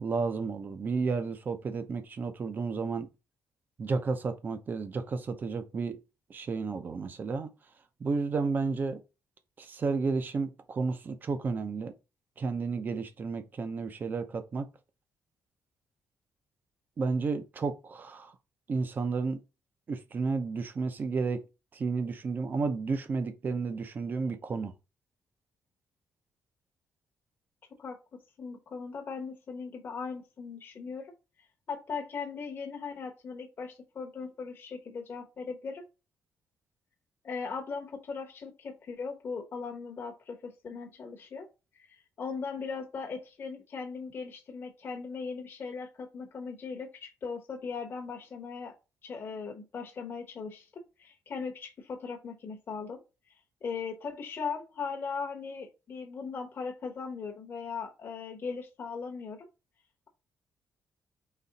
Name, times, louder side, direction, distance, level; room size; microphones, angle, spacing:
voice 1, 0.0-3.1 3.8-6.0 6.3-7.5 8.0-9.0 9.6-11.9 12.4-14.7 17.0-18.4 18.7-19.4 19.9-21.4 21.7-24.7, right 4 dB, 35° right, 0.6 m, -32 dB
voice 2, 28.4-31.1 31.7-35.9 37.2-41.5 41.9-48.7 49.0-53.0 53.6-59.5, left 5 dB, 40° left, 0.9 m, -39 dB
4.1 x 3.0 x 3.9 m
cardioid pair, 160°, 6 cm